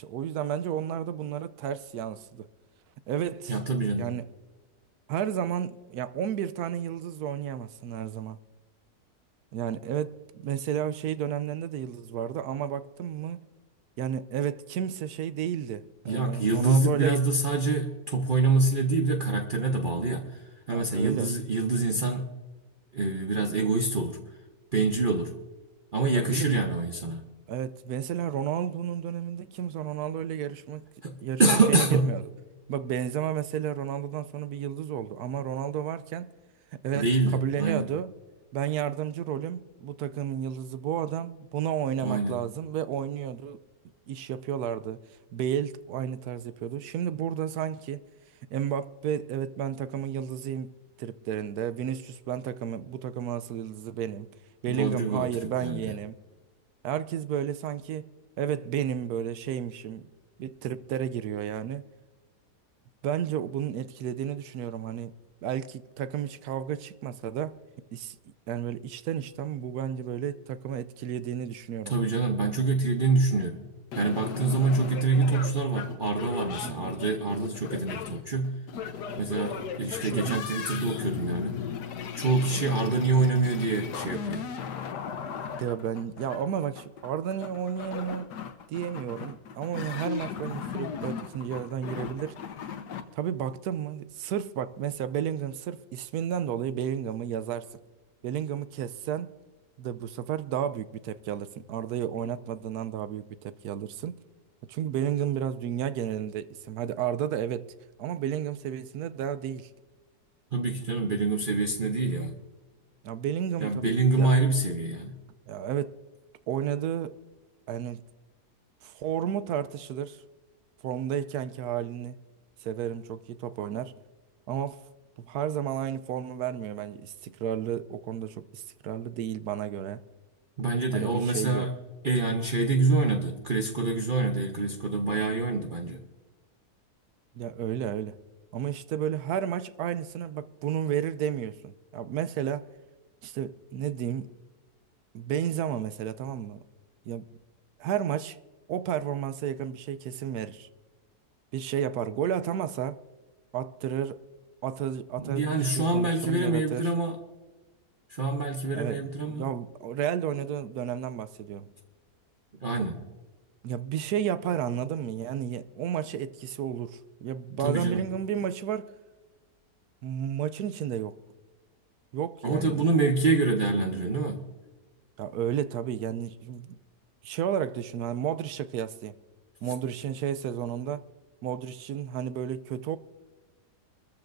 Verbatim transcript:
O yüzden bence onlar da bunlara ters yansıdı. Evet, Ya tabii canım. yani her zaman ya on bir tane yıldızla oynayamazsın her zaman. Yani evet, mesela şey dönemlerinde de yıldız vardı ama baktım mı yani evet, kimse şey değildi. Ee, Ya Ronaldo yıldızlık ile biraz da sadece top oynamasıyla değil, bir de karakterine de bağlı ya. Ya mesela öyle. yıldız yıldız insan e, biraz egoist olur. Bencil olur. Ama Ya yakışır öyle. yani o insana. Evet, mesela Ronaldo'nun döneminde kimse Ronaldo ile yarışmak yarışma şeyine girmiyordu. Bak Benzema mesela Ronaldo'dan sonra bir yıldız oldu ama Ronaldo varken evet Değildi. Aynen. kabulleniyordu. Ben yardımcı rolüm, bu takımın yıldızı bu adam, buna oynamak Aynen. lazım ve oynuyordu. İş yapıyorlardı. Bale aynı tarz yapıyordu. Şimdi burada sanki Mbappe evet ben takımın yıldızıyım triplerinde. Vinicius ben takımı, bu takımın asıl yıldızı benim. Bellingham Rodrigo da hayır ben triplerinde. yeğenim. Herkes böyle sanki evet benim böyle şeymişim bir triplere giriyor yani. Bence bunun etkilediğini düşünüyorum. Hani belki takım içi kavga çıkmasa da is- yani böyle içten içten bu bence böyle takımı etkilediğini düşünüyorum. Tabii canım, ben çok etkilediğini düşünüyorum. Yani baktığın zaman çok yetenekli topçular var. Arda var mesela. Arda, Arda da çok yetenekli topçu. Mesela işte geçen Twitter'da okuyordum yani. Çoğu kişi Arda niye oynamıyor diye şey yapıyor. Ya ben ya ama bak şu Arda niye oynayamıyor diyemiyorum. Ama ya her maç bence sürekli ikinci yarıdan girebilir. Tabii baktım mı sırf bak mesela Bellingham sırf isminden dolayı Bellingham'ı yazarsın. Bellingham'ı kessen de bu sefer daha büyük bir tepki alırsın. Arda'yı oynatmadığından daha büyük bir tepki alırsın. Çünkü Bellingham biraz dünya genelinde isim. Hadi Arda da evet ama Bellingham seviyesinde daha değil. Tabii ki canım, Bellingham seviyesinde değil ya. Ya Bellingham Ya tabii Bellingham ya, ayrı bir seviye yani. ya evet oynadığı yani formu tartışılır. Formdaykenki halini severim. Çok iyi top oynar. Ama f- her zaman aynı formu vermiyor bence. İstikrarlı o konuda çok istikrarlı değil bana göre. Bence de Hani bir o şeyde mesela e yani şeyde güzel oynadı. Clasico'da güzel oynadı. El Clasico'da bayağı iyi oynadı bence. ya öyle öyle. Ama işte böyle her maç aynısına bak bunu verir demiyorsun. Ya mesela işte ne diyeyim Benzema mesela tamam mı? Ya her maç o performansa yakın bir şey kesin verir. Bir şey yapar. Gol atamasa attırır. Ata, Yani şu atabildiği an belki pozisyon veremeyebilir yaratır. ama şu an belki Evet. veremeyebilir ama Ya Real'de oynadığı dönemden bahsediyorum. aynen. Ya bir şey yapar anladın mı? Yani ya- o maça etkisi olur. Ya Tabii bazen Bellingham'ın canım. bir maçı var. Maçın içinde yok. Yok Ama tabii yani. bunu mevkiye göre değerlendiriyorsun değil mi? Ya öyle tabii yani şey olarak düşün. Yani Modric'e kıyaslayayım. Modric'in şey sezonunda Modric'in hani böyle kötü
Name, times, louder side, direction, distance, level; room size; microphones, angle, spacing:
voice 1, 0.0-2.5 3.1-3.6 4.0-4.3 5.1-8.4 9.5-13.4 14.0-17.3 20.7-21.3 26.1-26.6 27.5-30.8 31.2-31.4 31.7-32.2 32.7-36.3 36.8-38.1 38.5-43.6 44.1-45.0 45.3-48.0 48.5-50.7 51.0-54.3 54.6-56.2 56.8-58.1 58.4-60.1 60.4-61.8 63.0-65.1 65.4-67.5 67.9-68.2 68.5-71.9 76.6-76.9 80.1-80.4 85.6-88.3 88.7-92.4 93.1-97.8 98.2-99.3 99.8-104.2 104.7-107.7 108.0-109.7 113.0-114.3 115.5-115.9 116.5-117.2 117.7-118.0 118.8-120.2 120.8-122.2 122.6-123.9 124.5-124.8 125.2-130.0 130.9-131.7 137.4-138.2 138.5-142.7 143.2-144.3 145.1-146.6 147.1-147.2 147.8-148.4 148.7-150.7 151.5-153.0 153.5-154.2 154.6-156.9 158.7-161.7 163.6-168.9 170.0-171.2 172.1-172.8 175.2-176.8 177.2-179.1 179.6-181.0 181.4-183.0, right 9 dB, 75° right, 1.1 m, -32 dB
voice 2, 3.5-4.1 16.1-22.3 22.9-24.2 24.7-25.3 25.9-27.2 31.0-32.1 36.9-37.9 42.0-42.4 54.7-55.3 55.6-55.9 71.9-73.6 74.0-78.6 79.2-81.6 82.1-84.5 110.5-112.3 113.6-115.2 130.6-131.7 132.0-136.0 155.2-157.2 158.1-159.5 162.6-163.0 167.6-168.1 172.4-174.4, right 3 dB, 40° right, 0.9 m, -26 dB
sound 1, 73.9-93.0, left 7 dB, 85° left, 1.5 m, -37 dB
24.5 x 14.0 x 2.6 m
omnidirectional pair, 1.7 m